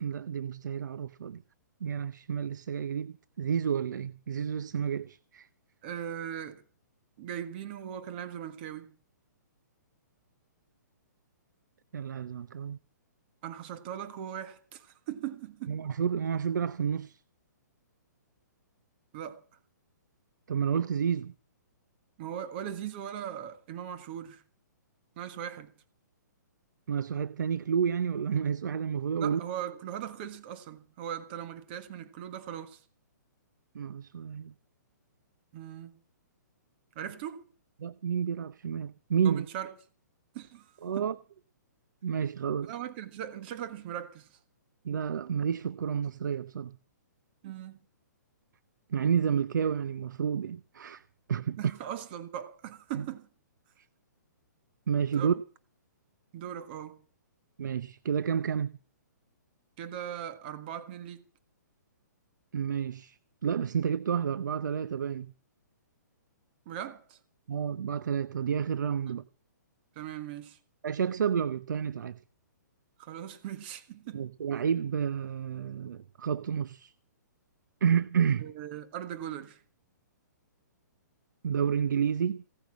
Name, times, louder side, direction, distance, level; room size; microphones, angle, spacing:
voice 1, 0.0-1.4 1.8-5.5 11.9-12.8 15.7-17.2 20.5-21.3 26.9-29.4 33.7-34.5 37.8-39.4 40.8-41.2 42.0-42.7 44.8-46.8 48.9-51.0 51.3-51.7 52.9-53.0 53.8-53.9 54.9-55.4 57.6-58.8 62.5-65.3 67.5-69.2 70.8-72.2 74.1-76.9 77.8-78.5 81.4-82.4, right 7 dB, 75° right, 0.8 m, -30 dB
voice 2, 5.8-6.6 7.2-8.9 13.4-15.8 19.1-19.4 22.2-24.4 25.2-25.7 29.2-32.8 35.5-36.0 36.9-37.5 39.2-39.7 40.3-41.1 42.7-44.4 47.4-47.8 51.6-53.3 55.1-55.3 56.3-57.0 59.8-61.2 66.6-67.2 69.9-70.6 73.0-74.3 78.4-79.6, right 10 dB, 35° right, 1.5 m, -39 dB
17.0 x 9.3 x 7.3 m
hypercardioid pair, 160°, 10 cm